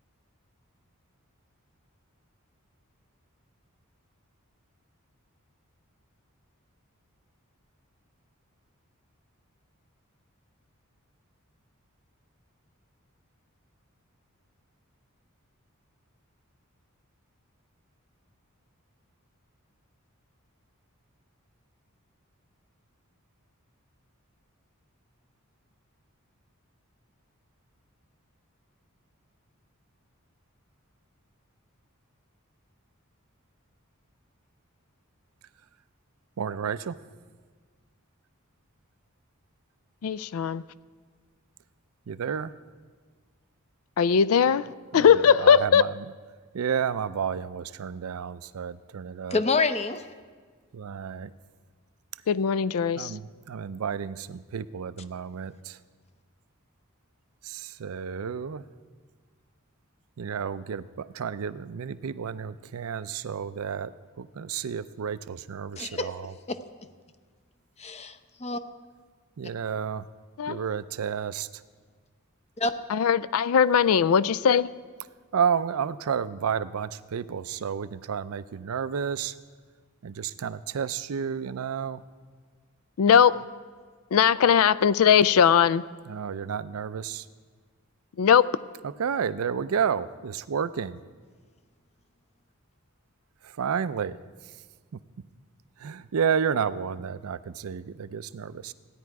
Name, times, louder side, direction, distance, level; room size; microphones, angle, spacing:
voice 1, 36.4-37.0 42.1-42.5 44.9-46.0 46.5-49.4 50.7-51.3 53.0-55.8 57.4-58.7 60.2-66.3 69.4-70.1 70.5-71.6 75.3-79.4 80.0-82.0 86.1-87.3 88.8-91.0 93.4-94.6 94.9-95.0 95.8-98.7, right 7 dB, 75° right, 0.5 m, -31 dB
voice 2, 40.0-40.6 44.0-45.8 52.3-53.1 70.4-70.6 72.9-74.7 83.0-83.4 84.1-85.8 88.2-88.6, left 7 dB, 75° left, 0.4 m, -20 dB
voice 3, 49.3-50.1 65.8-66.1 66.5-66.6 67.8-68.6 72.6-72.7, left 3 dB, 30° left, 0.6 m, -27 dB
15.5 x 10.0 x 4.7 m
head